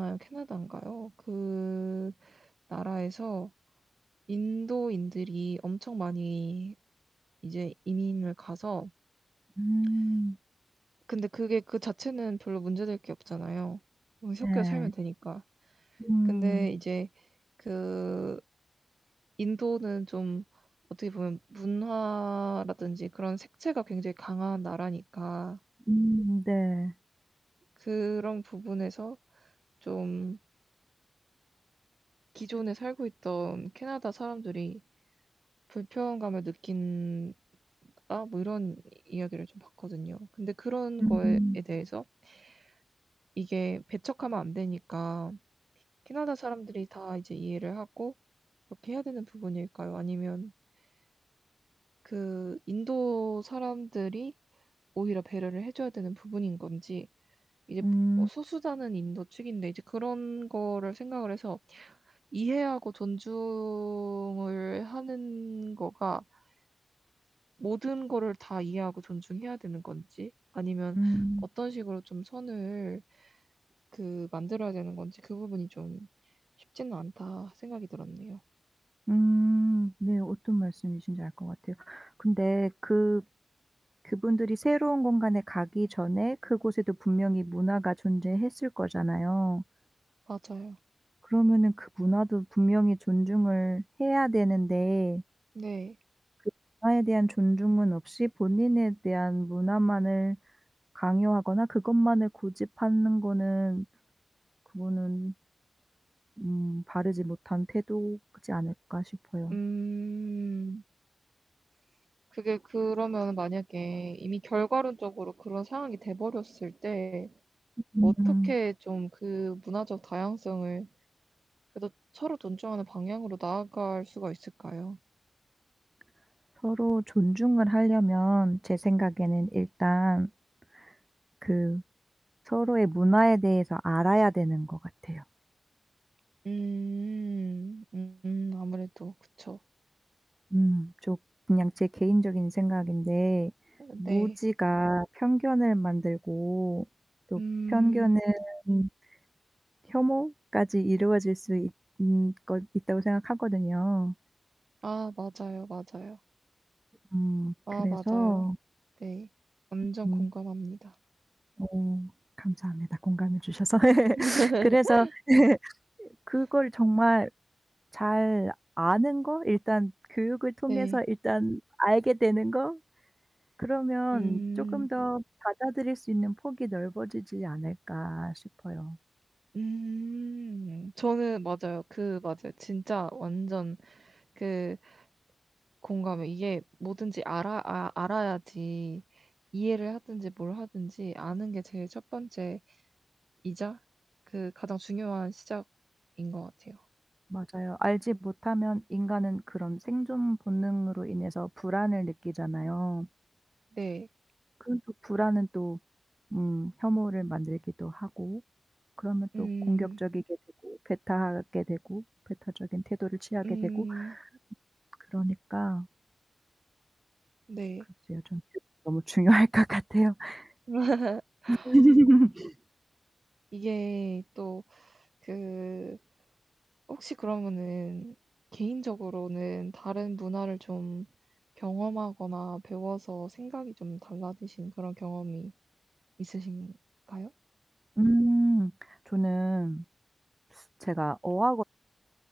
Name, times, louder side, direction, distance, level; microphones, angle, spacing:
voice 1, 0.0-3.5 4.3-6.7 7.4-8.9 11.1-13.8 14.2-15.4 16.3-17.1 17.6-18.4 19.4-20.4 21.0-25.6 27.8-29.2 29.8-30.4 32.3-34.8 35.7-37.3 38.1-38.8 39.1-42.7 43.4-45.4 46.1-48.1 48.8-50.5 52.0-54.3 55.0-57.1 57.7-57.8 58.2-62.0 62.3-66.2 67.6-71.0 71.6-73.3 73.9-76.1 76.7-78.4 90.3-90.8 95.6-96.0 109.5-110.8 112.3-117.3 118.0-120.9 121.8-125.0 136.4-139.6 143.8-144.4 147.4-148.2 154.8-156.2 157.7-158.5 159.0-159.3 159.7-160.9 164.2-165.1 170.7-171.0 174.1-174.9 179.5-185.0 185.8-189.3 189.5-192.6 193.4-193.8 194.3-195.6 196.2-196.8 203.7-204.1 209.3-210.0 213.4-214.2 217.5-217.8 220.7-221.7 223.5-224.9 225.2-226.0 226.9-228.1 228.5-231.1 231.6-235.5 236.2-236.8 237.1-237.3, right 4 dB, 60° right, 2.2 m, -34 dB
voice 2, 9.6-10.4 14.4-14.9 16.0-16.7 25.9-26.9 41.0-41.6 57.8-58.3 70.9-71.5 79.1-81.6 81.9-83.2 84.0-89.6 91.3-95.2 96.8-100.4 100.9-103.9 104.7-105.3 106.4-108.2 108.5-109.0 109.3-109.6 117.9-118.5 126.6-130.3 130.7-130.9 131.4-131.8 132.5-135.2 140.5-141.2 141.5-143.5 144.0-146.9 147.3-147.4 147.7-148.9 149.9-151.7 152.0-154.1 157.1-158.6 160.0-160.3 161.6-162.1 162.4-165.7 166.0-167.3 167.9-172.8 173.6-179.0 197.3-203.1 204.6-205.8 206.3-208.4 209.0-210.4 210.6-212.0 212.6-214.2 215.1-215.9 218.1-218.4 218.9-220.5 221.5-222.5 238.0-238.7 239.1-239.8 240.8-241.6, right 1 dB, 20° right, 0.7 m, -27 dB
wide cardioid pair, 110°, 0 cm